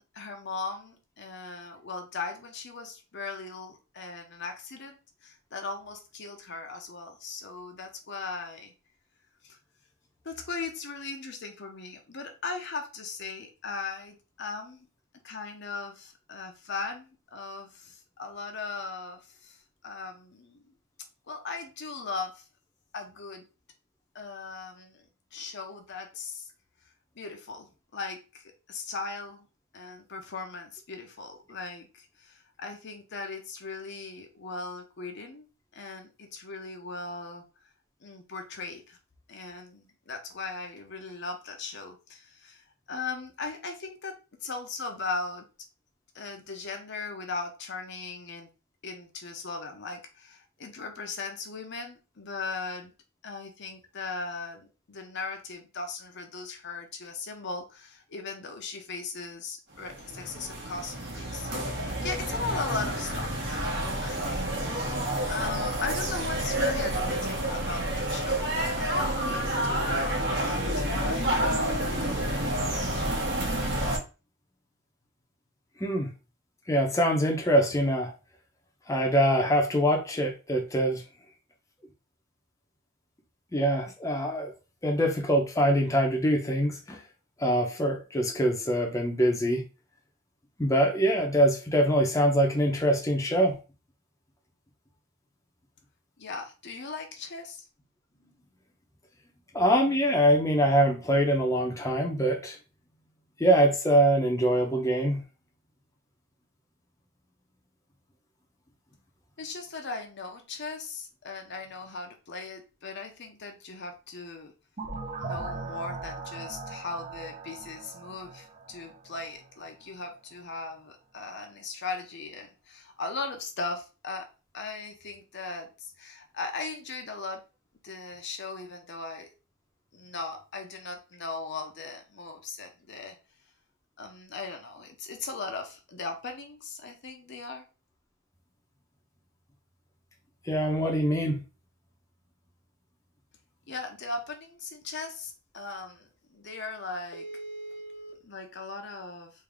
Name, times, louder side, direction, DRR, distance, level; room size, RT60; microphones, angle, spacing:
voice 1, 0.0-8.7 9.4-9.6 10.2-14.9 15.2-19.6 19.8-20.7 21.3-22.4 22.9-23.4 24.1-25.0 25.3-26.5 27.1-29.5 29.7-35.5 35.7-37.4 38.0-39.0 39.3-42.6 42.9-44.1 44.4-45.4 46.1-48.5 48.8-52.9 53.2-63.5 64.0-64.7 65.3-73.1 96.2-97.6 109.4-114.5 115.2-124.3 124.5-125.7 126.0-127.4 127.8-129.3 129.9-133.2 134.0-137.6 143.7-149.3, left 3 dB, 60° left, 4 dB, 0.8 m, -38 dB
sound 1, 59.8-74.0, right 1 dB, 65° right, 1.6 m, -29 dB
voice 2, 75.8-76.1 76.7-78.1 78.9-81.0 83.5-84.5 84.8-87.0 87.4-89.6 90.6-93.6 99.5-102.6 103.4-105.2 140.4-141.4, equal, 15° left, 1 dB, 0.7 m, -24 dB
sound 2, 114.8-119.5, right 3 dB, 35° right, 0.7 m, -39 dB
3.7 x 2.7 x 3.4 m, 0.31 s
head